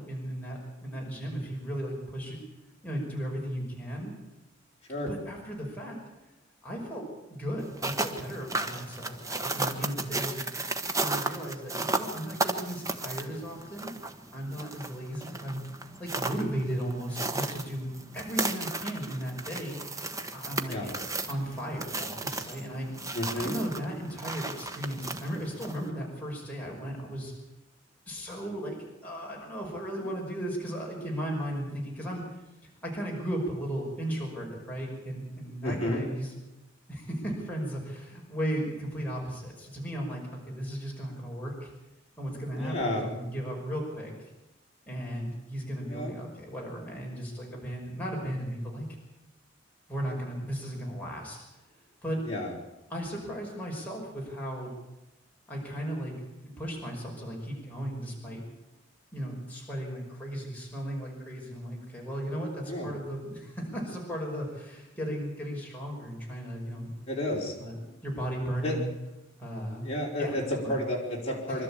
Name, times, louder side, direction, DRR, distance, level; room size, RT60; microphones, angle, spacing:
voice 1, 0.0-2.4 2.8-4.1 5.1-6.0 6.6-10.4 10.9-13.9 14.3-15.6 16.0-19.8 20.3-20.9 21.3-22.9 23.3-27.3 28.1-32.4 32.8-36.4 36.9-40.2 40.5-41.7 42.2-44.1 44.9-48.9 49.9-51.4 52.0-52.2 52.9-54.7 55.5-56.1 56.4-58.4 59.1-66.9 67.6-68.9 69.4-69.9 70.2-70.8 71.5-71.6, equal, 10° left, -3 dB, 5.6 m, -35 dB
sound 1, 7.6-25.9, right 2 dB, 15° right, 1.2 m, -35 dB
voice 2, 23.1-23.6 35.6-36.0 42.5-43.0 45.9-46.1 52.2-52.5 62.6-62.9 67.1-67.5 68.6-68.8 69.8-71.6, left 1 dB, 35° left, -2 dB, 5.2 m, -31 dB
24.5 x 12.5 x 8.7 m, 0.99 s
head